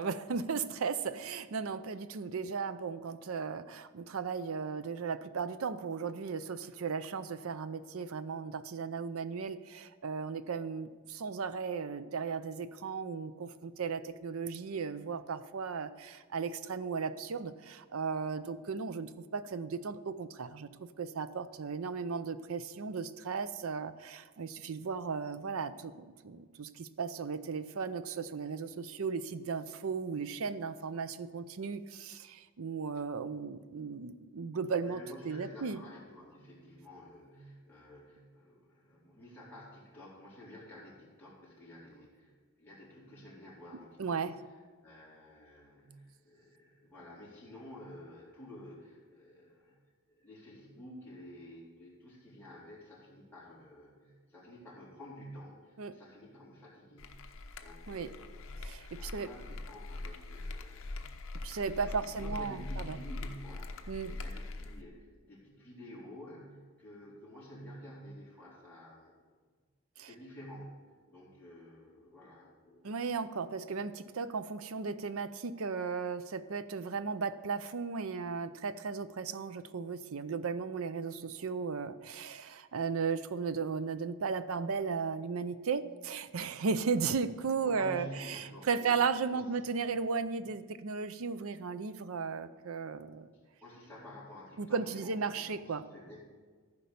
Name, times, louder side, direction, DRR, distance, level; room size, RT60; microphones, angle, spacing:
voice 1, 0.0-35.8 44.0-44.4 55.8-55.9 57.9-58.1 58.6-59.3 61.4-63.0 63.9-64.1 70.0-70.1 72.8-93.3 94.6-95.8, right 5 dB, 70° right, 13 dB, 0.5 m, -36 dB
voice 2, 34.8-44.3 44.8-49.8 50.1-57.2 57.6-58.5 58.9-61.0 61.5-69.1 70.0-70.8 71.1-73.0 87.6-89.0 89.3-89.8 93.1-96.2, equal, 10° left, -9 dB, 4.0 m, -51 dB
sound 1, 57.0-64.8, left 2 dB, 65° left, 0.8 m, -42 dB
14.5 x 5.3 x 6.9 m, 1.5 s
head